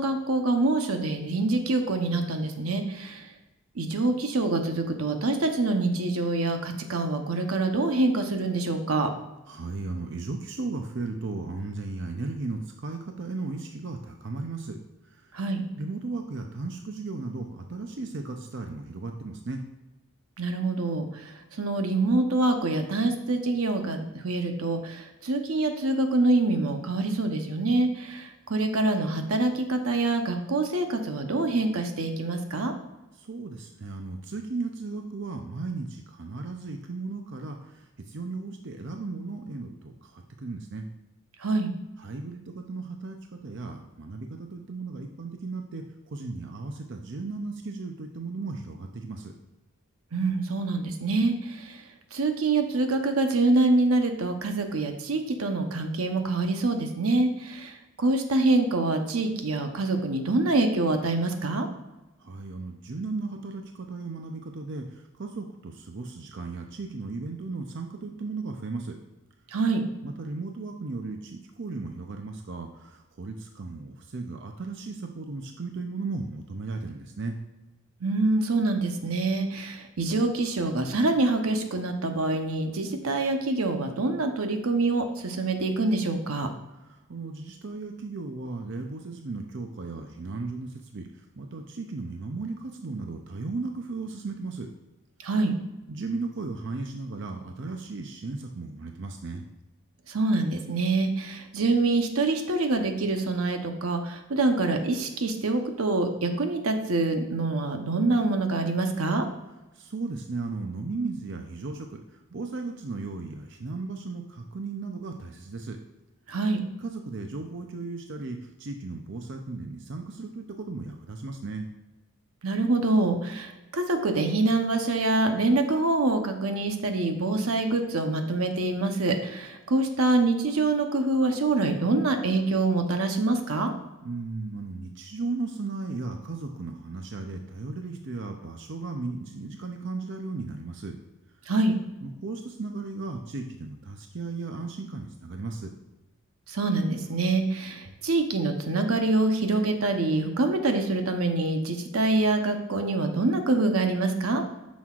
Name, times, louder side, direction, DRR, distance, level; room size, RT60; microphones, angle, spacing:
voice 1, 0.0-3.2 3.8-9.1 15.3-15.6 20.4-21.3 21.6-32.7 41.4-41.7 50.1-51.8 52.1-61.7 69.5-69.8 78.0-86.5 95.2-95.5 100.1-109.3 116.3-116.6 122.4-133.7 141.5-141.7 146.5-154.4, right 2 dB, 85° right, 5 dB, 0.9 m, -25 dB
voice 2, 9.5-14.8 15.1-15.3 15.8-19.6 33.2-40.9 42.0-49.3 62.2-69.0 70.0-77.4 86.8-94.7 95.9-99.5 109.7-115.8 116.8-121.7 134.0-141.0 142.0-145.7, right 3 dB, 55° right, 4 dB, 0.6 m, -36 dB
9.4 x 6.2 x 2.4 m, 1.0 s
head